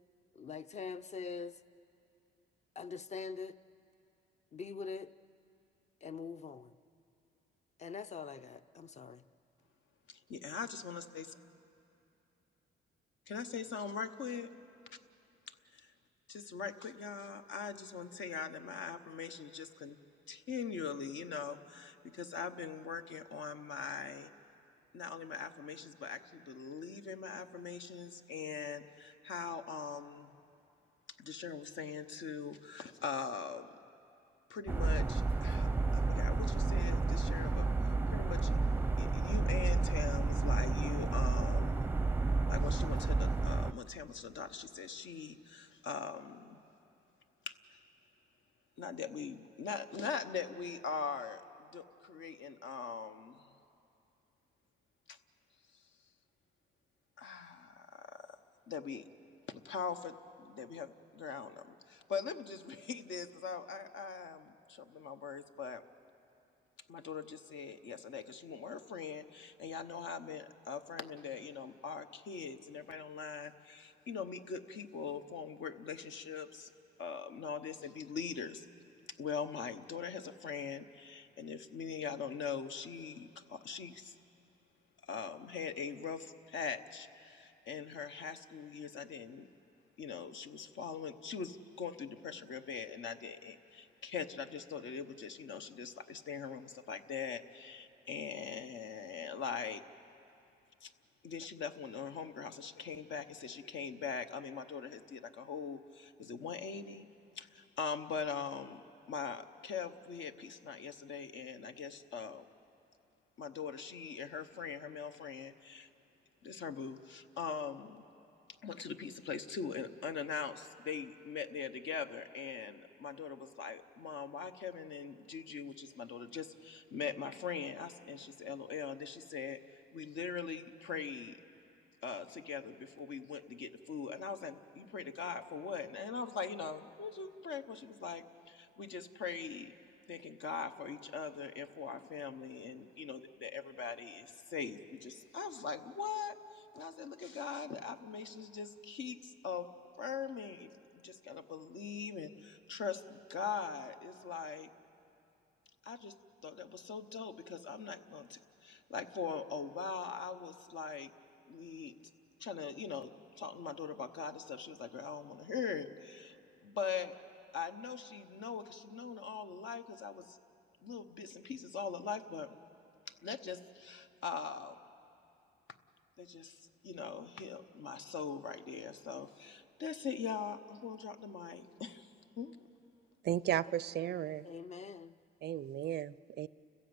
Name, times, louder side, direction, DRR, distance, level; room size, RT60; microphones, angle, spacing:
voice 1, 0.3-1.6 2.8-3.6 4.5-5.1 6.0-6.7 7.8-9.3 184.4-185.2, left 5 dB, 35° left, 13 dB, 0.6 m, -44 dB
voice 2, 10.1-11.4 13.3-14.5 15.5-15.9 16.3-20.0 20.3-24.3 24.9-30.3 31.2-33.7 34.5-38.5 39.0-41.8 42.5-46.6 47.5-47.6 48.8-53.5 55.1-55.2 57.2-58.4 58.7-59.0 59.5-65.8 66.9-76.7 77.0-78.6 79.1-84.1 85.0-89.5 90.0-99.8 100.8-100.9 101.2-107.1 107.4-108.8 109.1-112.4 113.4-115.9 116.4-118.0 118.6-131.4 132.0-139.7 140.1-149.7 150.0-154.7 155.8-156.1 156.4-161.1 161.5-161.9 162.4-166.4 166.6-167.2 167.5-170.4 170.8-172.5 173.1-174.8 176.2-182.1 182.4-182.6, left 6 dB, 70° left, 8 dB, 1.0 m, -42 dB
sound 1, 34.7-43.7, right 3 dB, 10° right, 0.6 m, -31 dB
voice 3, 183.2-184.5 185.4-186.5, right 11 dB, 55° right, 19 dB, 0.4 m, -34 dB
30.0 x 15.5 x 7.9 m, 2.7 s
cardioid pair, 90°, 20 cm